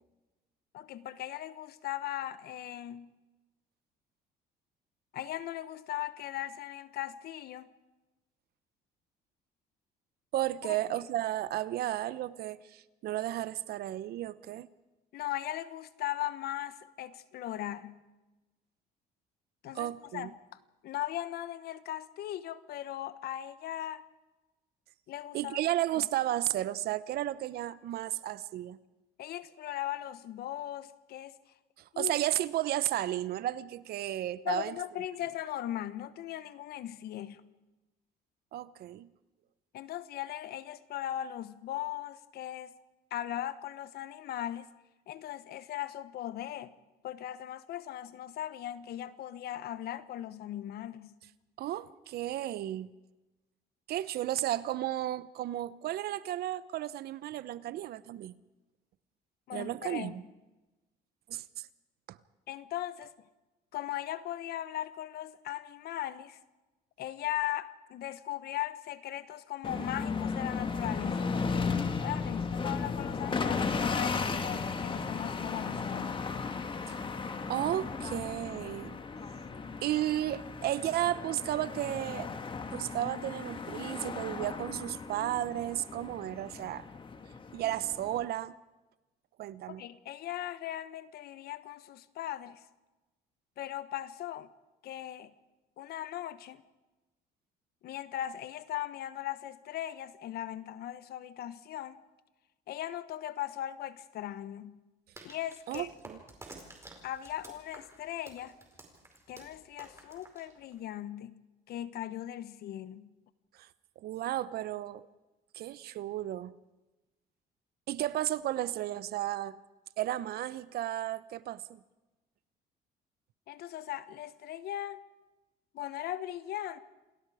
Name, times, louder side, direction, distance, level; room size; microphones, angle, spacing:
voice 1, 0.7-3.2 5.1-7.7 10.6-11.0 15.1-18.0 19.6-20.3 20.8-24.0 25.1-25.6 29.2-31.4 31.9-32.1 34.4-37.4 39.7-42.7 43.1-44.7 45.1-46.8 47.0-51.2 59.5-60.2 62.5-63.1 63.7-66.4 67.0-71.7 72.0-76.1 89.7-92.6 93.6-94.5 94.8-95.3 95.8-96.6 97.8-102.0 102.7-104.8 105.2-105.9 107.0-108.5 109.3-111.3 111.7-113.1 123.5-125.0 125.7-126.8, left 12 dB, 70° left, 1.2 m, -38 dB
voice 2, 10.3-14.7 19.7-20.3 25.3-28.8 32.0-34.8 38.5-39.1 51.6-52.9 53.9-58.3 59.5-60.2 61.3-61.7 62.1-62.2 76.9-77.0 77.5-79.0 79.8-82.3 82.7-86.9 87.5-88.6 89.4-89.8 105.7-106.2 114.0-115.1 115.5-116.5 117.9-119.6 120.0-121.8, right 13 dB, 70° right, 0.9 m, -33 dB
sound 1, 69.6-88.3, left 5 dB, 30° left, 1.7 m, -35 dB
sound 2, 105.1-110.9, right 2 dB, 15° right, 4.9 m, -52 dB
28.0 x 18.5 x 5.0 m
cardioid pair, 110°, 17 cm